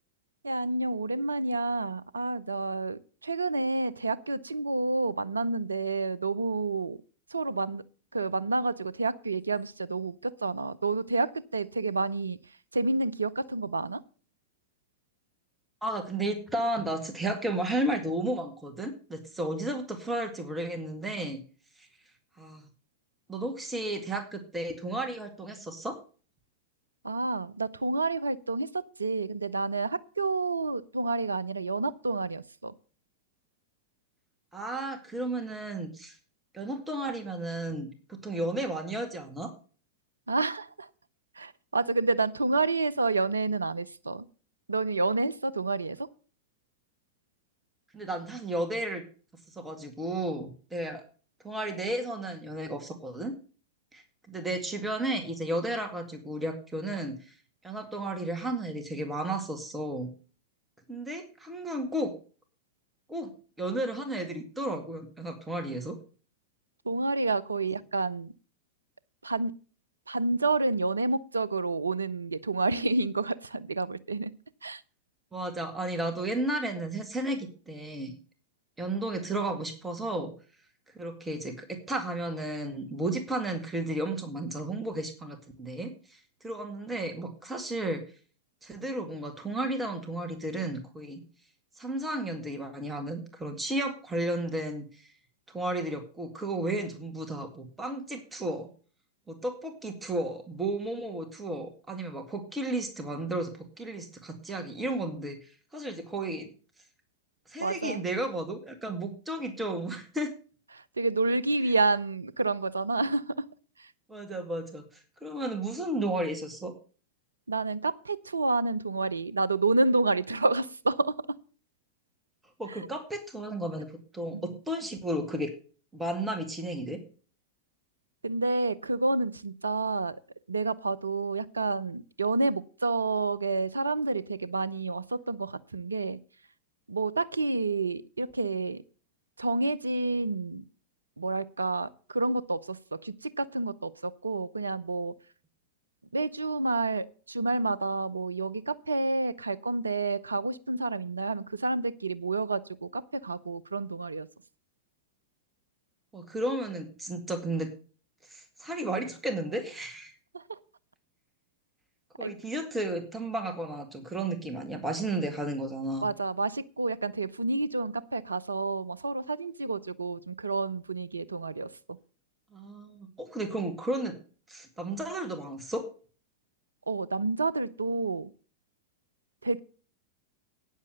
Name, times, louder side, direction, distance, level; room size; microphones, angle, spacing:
voice 1, 0.4-7.0 7.3-7.8 8.1-12.4 12.7-14.0 27.0-32.7 40.3-40.9 41.4-44.3 44.7-46.1 66.8-68.3 69.2-69.5 70.1-74.3 74.6-74.8 107.6-108.0 110.7-113.5 113.8-113.9 117.5-121.2 122.7-122.8 124.3-124.6 128.2-130.2 130.5-136.2 136.9-138.8 139.4-140.6 141.2-145.1 146.1-154.3 160.3-160.6 162.2-162.3 166.0-171.7 176.9-178.3 179.4-179.6, right 3 dB, 80° right, 0.6 m, -29 dB
voice 2, 15.8-21.4 21.8-21.9 22.4-22.6 23.3-26.0 34.5-36.2 36.5-39.5 47.9-49.0 49.5-51.0 51.4-53.3 53.9-57.3 57.6-60.1 60.9-62.1 63.1-63.3 63.6-66.0 75.3-78.1 78.8-80.3 80.9-88.0 88.6-91.2 91.8-95.1 95.5-98.7 99.3-106.5 107.5-110.3 114.1-114.8 115.2-116.7 122.6-125.5 125.9-127.0 156.1-157.7 158.2-160.1 162.2-166.0 172.5-174.1 174.5-175.9, right 1 dB, 10° right, 2.0 m, -33 dB
9.5 x 7.3 x 7.7 m
figure-of-eight pair, 90°, 0 cm